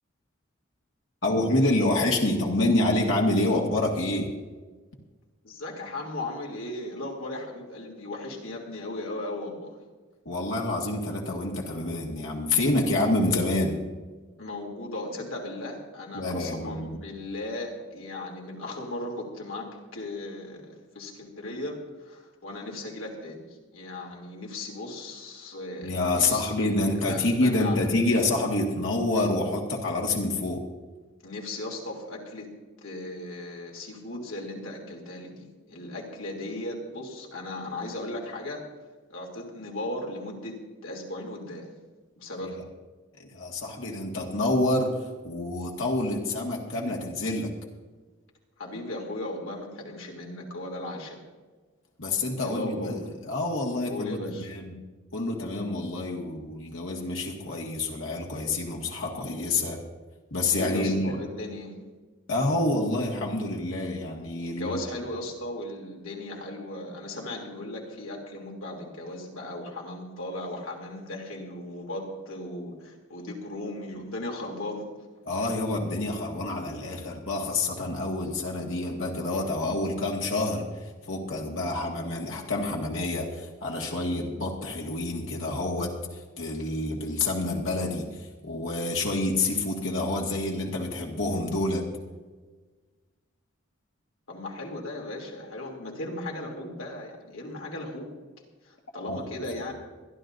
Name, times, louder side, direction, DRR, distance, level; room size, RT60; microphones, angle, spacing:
voice 1, 1.2-4.3 10.3-13.8 16.1-17.0 25.8-30.6 42.4-42.5 43.2-47.5 52.0-54.7 55.1-59.8 60.3-61.2 62.3-64.8 75.3-91.9 99.1-99.4, left 2 dB, 70° left, -1 dB, 1.7 m, -27 dB
voice 2, 5.4-9.7 14.4-19.7 19.9-23.4 23.7-27.9 31.2-32.5 32.8-38.6 39.1-40.6 40.8-41.7 42.2-42.6 48.6-51.2 52.4-53.1 53.8-54.5 60.5-61.7 64.5-74.9 94.3-98.1 98.6-99.7, left 1 dB, 85° left, -1 dB, 3.1 m, -37 dB
23.0 x 11.5 x 2.7 m, 1.3 s
head